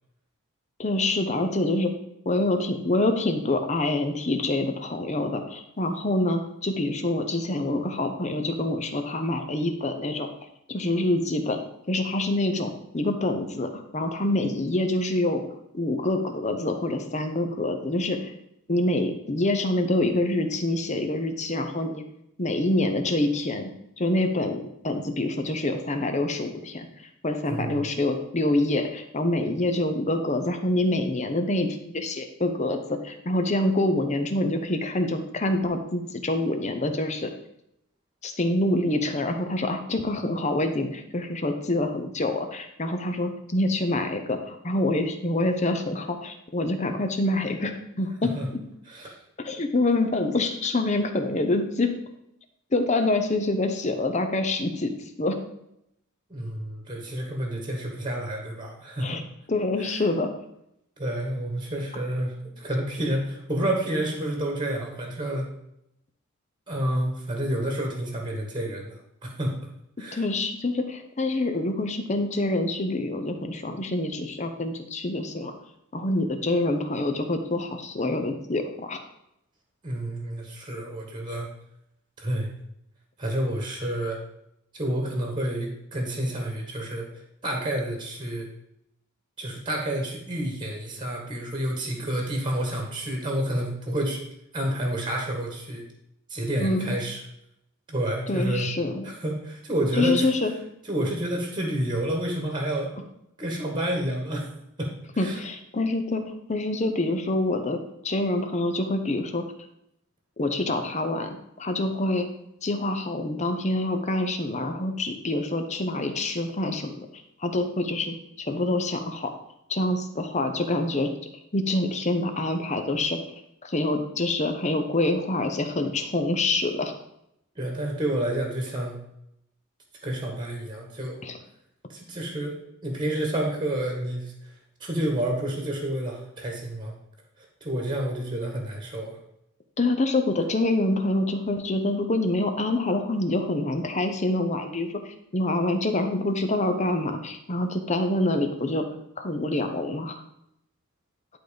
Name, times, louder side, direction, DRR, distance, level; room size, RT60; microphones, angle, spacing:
voice 1, 0.8-1.9 2.2-10.3 10.7-11.6 11.9-15.4 15.7-18.3 18.7-22.0 22.4-23.7 24.0-26.9 27.2-37.3 38.2-48.3 49.4-51.9 52.7-54.9 55.2-55.4 59.0-59.2 59.5-60.3 70.1-75.5 75.9-79.0 96.6-96.9 98.3-99.1 100.0-100.5 105.2-109.4 110.4-112.3 112.6-117.1 117.4-119.3 119.7-121.1 121.5-123.2 123.6-126.9 131.2-131.4 139.8-145.0 145.3-148.8 149.2-150.2, left 2 dB, 30° left, 6 dB, 0.8 m, -26 dB
voice 2, 27.4-27.8 48.2-48.5 48.9-49.2 56.3-59.2 59.8-60.0 61.0-65.5 66.7-69.6 70.0-70.2 79.8-81.5 82.2-82.5 83.2-84.2 84.7-88.5 89.4-94.2 94.5-95.8 96.3-97.2 97.9-98.7 99.0-100.3 100.8-102.9 103.4-104.5 104.8-105.4 127.5-129.0 130.0-131.2 131.9-134.5 134.8-136.9 137.4-139.2, right 1 dB, 20° right, 1 dB, 1.5 m, -29 dB
11.0 x 4.0 x 5.1 m, 0.79 s
head